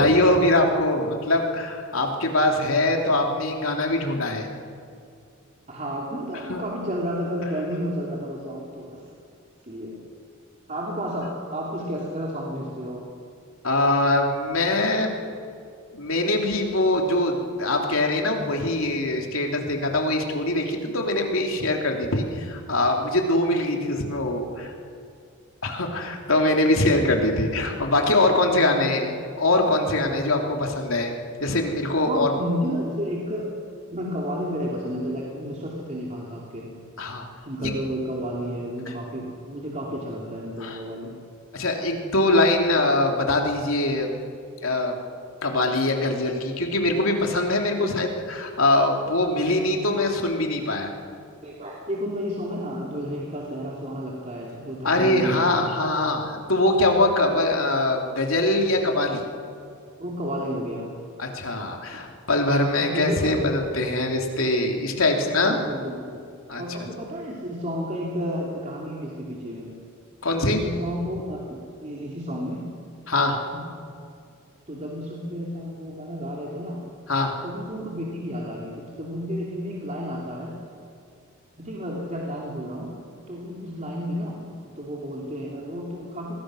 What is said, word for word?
भाइयों फिर आपको मतलब आपके पास है तो आपने एक गाना भी ढूंढा है। हाँ काफी चल रहा था, तो ट्रेंडिंग में चल रहा था सॉन्ग, तो इसलिए आपके पास आप किस कैसे तरह सॉन्ग भेजते हो? आ, मैं मैंने भी वो जो आप कह रहे हैं ना वही स्टेटस देखा था, वही स्टोरी देखी थी, तो मैंने भी शेयर कर दी थी। आ, मुझे दो मिल गई थी उसमें वो तो मैंने भी शेयर कर दी थी। और बाकी और कौन से गाने हैं, और कौन से गाने जो आपको पसंद है? जैसे मेरे को और एक मैं कव्वाली मेरे पसंद है, लाइक नुसरत फतेह अली खान साहब के। हाँ उनका जो कव्वाली है वो काफी मुझे काफी अच्छा लगता है उनका। अच्छा एक दो लाइन बता दीजिए कव्वाली या गजल की, क्योंकि मेरे को भी पसंद है, मेरे को शायद वो मिली नहीं तो मैं सुन भी नहीं पाया। एक उनका ये सॉन्ग है ना, दुल्हे का चेहरा सुहाना लगता है। अरे हाँ हाँ, तो वो क्या हुआ, गजल या कव्वाली? वो कव्वाली हो गया। अच्छा, पल भर में कैसे बदलते हैं रिश्ते, इस टाइप से ना। अच्छा पता है इस सॉन्ग का एक कहानी है इसके पीछे? कौन सी? इसी सॉन्ग में। हाँ तो जब उसके साथ वो गाना गा रहे थे ना, हाँ तो उनको बेटी की याद आ रही थी, तो उनके में एक लाइन आता है, ठीक है मैं क्या डांस बोल रहा हूँ, तो उस लाइन में ना तो वो बोलते हैं, वो तो काफी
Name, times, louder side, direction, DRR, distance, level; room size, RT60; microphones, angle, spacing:
voice 1, 0.0-4.5 6.5-6.7 13.6-15.2 15.9-24.7 25.6-29.0 29.3-31.1 31.4-32.3 37.0-37.3 37.6-37.7 38.9-39.0 40.6-40.8 41.5-44.1 44.6-45.0 45.4-50.9 54.8-59.2 61.2-65.6 66.5-66.6 70.2-70.6 73.1-73.4 77.1-77.3, left 2 dB, 75° left, 2 dB, 3.1 m, -23 dB
voice 2, 5.7-9.0 9.6-10.0 10.7-13.1 28.5-29.1 32.0-33.6 33.9-36.7 37.5-41.1 47.8-47.9 51.4-55.8 60.0-61.0 62.8-63.4 65.3-66.0 66.6-69.8 70.5-72.7 73.5-73.7 74.7-76.8 77.4-80.6 81.6-83.0 83.3-86.4, equal, 35° right, -3 dB, 2.8 m, -31 dB
26.5 x 20.5 x 6.4 m, 2.4 s
head